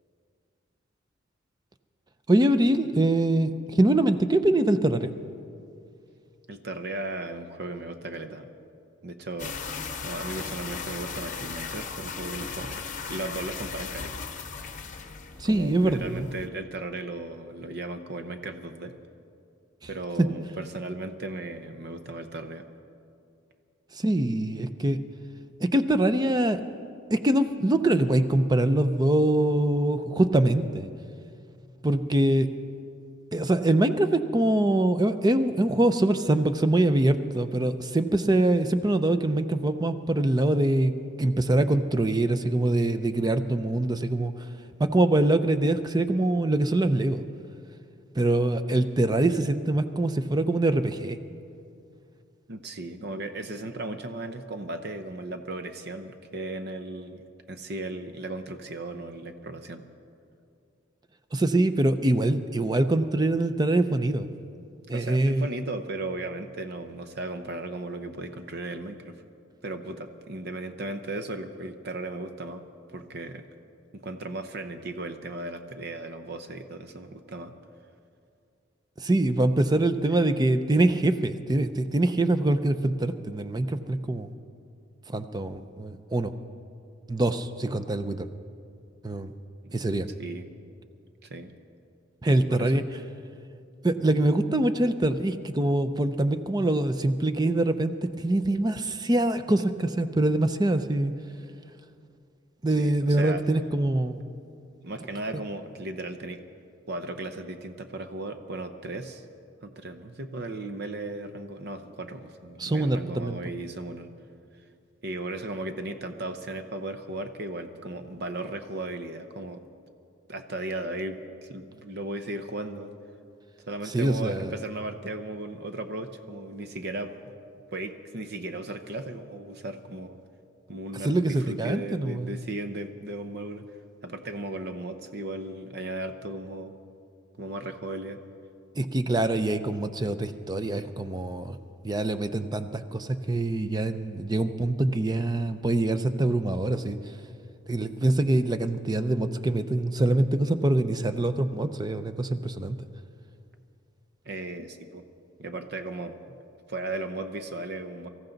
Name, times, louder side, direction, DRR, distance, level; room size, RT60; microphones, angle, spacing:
voice 1, 2.3-5.1 15.4-16.3 20.2-20.3 23.9-25.0 25.7-26.6 27.1-30.9 31.8-32.5 33.3-40.9 41.2-44.3 44.8-47.2 48.2-51.2 61.3-64.3 64.9-65.5 79.0-84.3 85.1-86.3 87.1-88.3 89.0-89.3 89.7-90.1 92.2-92.8 93.8-101.1 102.6-104.2 112.6-113.4 123.9-124.5 131.0-132.3 138.8-141.6 141.8-147.0 147.7-152.8, right 1 dB, 20° right, 10 dB, 0.6 m, -24 dB
voice 2, 6.5-8.5 9.0-9.6 10.0-12.8 13.1-14.2 15.4-18.9 19.9-22.6 52.5-57.2 57.5-59.8 64.9-69.2 69.6-72.6 72.9-73.4 73.9-77.5 89.6-89.8 90.2-90.5 91.2-91.5 92.5-92.7 102.8-103.4 104.8-106.4 106.9-109.2 109.6-114.1 115.0-119.6 120.3-122.9 123.7-127.1 127.7-130.2 130.7-133.6 134.0-136.7 137.4-138.2 154.3-155.0 155.4-156.2 156.7-158.1, right 2 dB, 55° right, 8 dB, 0.7 m, -36 dB
sound 1, 9.4-16.5, left 5 dB, 40° left, 0.8 m, -37 dB
24.0 x 14.5 x 4.0 m, 2.4 s
head